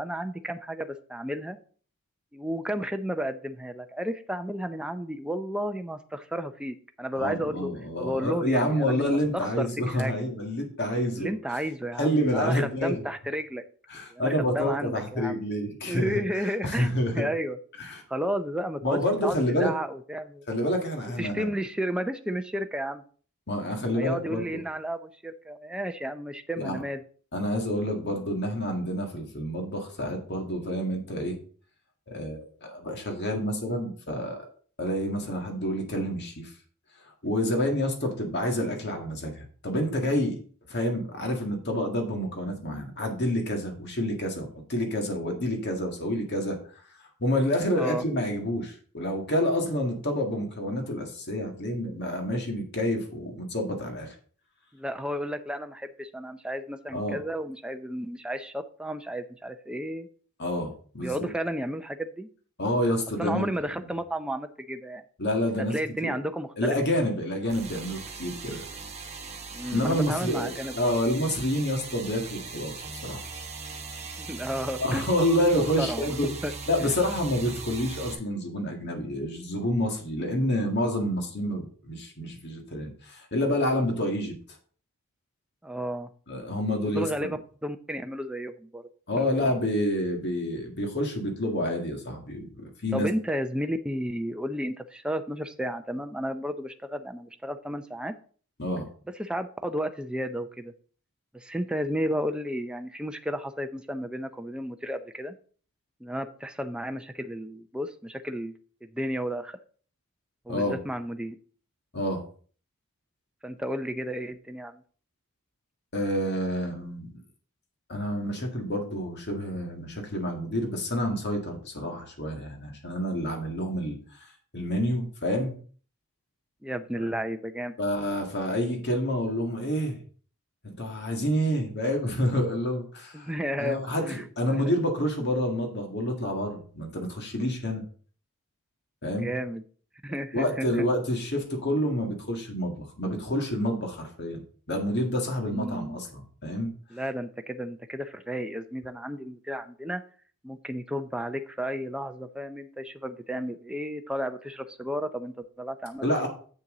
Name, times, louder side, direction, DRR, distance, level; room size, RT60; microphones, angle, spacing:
voice 1, 0.0-1.6 2.3-7.7 8.0-9.0 9.3-10.2 11.2-13.6 14.1-15.4 15.9-17.6 17.8-20.5 21.2-23.0 23.9-27.0 47.7-48.0 54.7-60.1 61.0-62.3 63.2-65.0 65.7-66.8 69.5-70.9 74.2-75.0 75.5-76.5 76.8-76.9 85.6-86.1 86.8-88.9 89.1-89.2 92.9-98.1 99.2-100.7 101.3-105.3 106.0-108.5 108.8-109.6 110.5-111.4 113.4-114.8 126.6-127.7 133.1-133.8 134.1-134.2 139.2-139.6 140.0-140.8 145.5-146.0 146.9-150.0 150.4-156.3, equal, 5° right, 7 dB, 0.4 m, -32 dB
voice 2, 7.2-11.3 12.0-13.0 13.9-17.2 17.8-18.0 18.8-19.7 20.5-21.5 23.5-24.6 26.6-26.8 27.3-31.4 32.1-34.4 34.8-36.5 37.2-40.4 40.7-46.6 47.2-54.2 56.9-57.2 60.4-61.3 62.6-63.5 65.2-65.7 66.0-66.2 66.6-68.6 69.7-72.7 73.0-73.3 74.8-76.3 76.7-84.3 86.3-87.3 89.1-93.1 98.6-98.9 110.5-110.8 111.9-112.2 115.9-117.2 117.9-125.6 127.8-130.0 130.6-133.3 133.6-137.8 139.0-139.3 140.3-144.4 144.7-146.7 156.0-156.3, equal, 50° left, 3 dB, 1.8 m, -28 dB
sound 1, 67.5-78.1, right 4 dB, 30° right, 1.1 m, -39 dB
7.5 x 6.8 x 3.8 m, 0.43 s
head